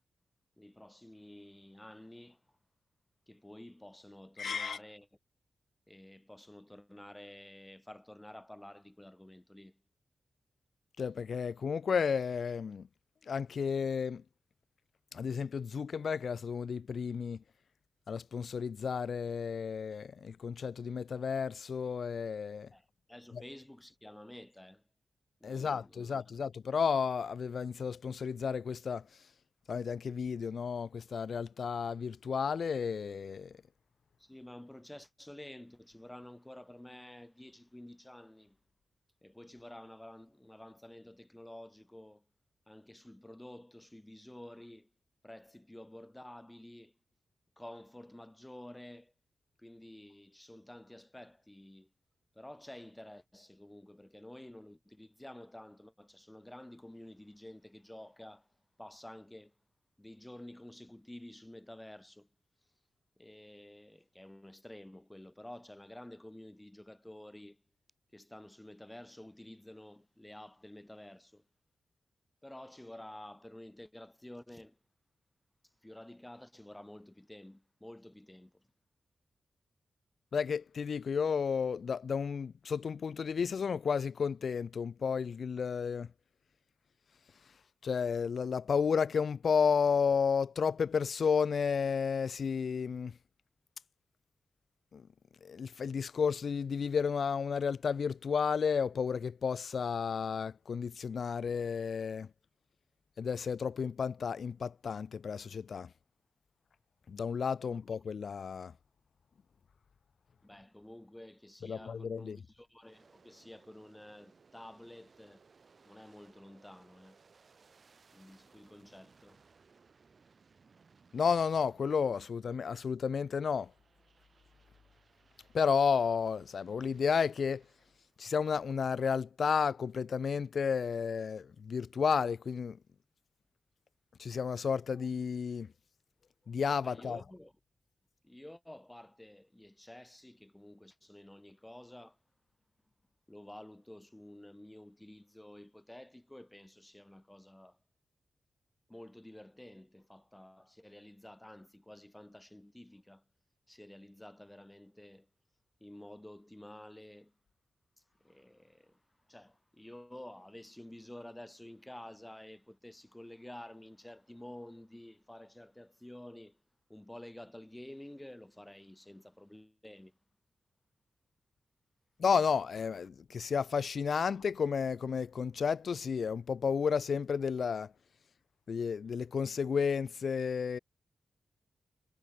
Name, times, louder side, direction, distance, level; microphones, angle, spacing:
voice 1, 0.6-2.4 3.3-5.1 5.9-9.8 22.7-24.8 25.4-26.1 34.2-38.6 39.2-42.2 42.7-44.9 45.2-47.0 47.6-49.1 49.6-51.9 52.3-58.5 58.8-59.5 60.0-62.3 63.2-67.6 68.1-71.4 72.4-74.8 75.8-78.6 110.4-115.4 115.8-117.2 118.1-119.4 136.8-137.5 138.2-142.2 143.3-147.8 148.9-153.2 153.7-155.3 155.8-157.3 158.2-159.0 159.3-166.6 166.9-170.2, left 1 dB, 10° left, 6.5 m, -51 dB
voice 2, 4.4-4.8 11.0-12.9 13.3-14.2 15.1-17.4 18.1-22.7 23.3-23.4 25.4-29.1 29.7-33.5 80.3-86.1 87.8-93.2 94.9-95.1 95.4-102.3 103.2-105.9 107.1-108.7 111.7-112.4 121.1-123.7 125.5-127.6 128.2-132.8 134.2-135.7 136.5-137.2 172.2-177.9 178.7-180.8, left 6 dB, 60° left, 0.4 m, -32 dB
Aircraft, 112.8-122.8 123.3-128.3, right 5 dB, 40° right, 6.0 m, -65 dB
wide cardioid pair, 165°, 0 cm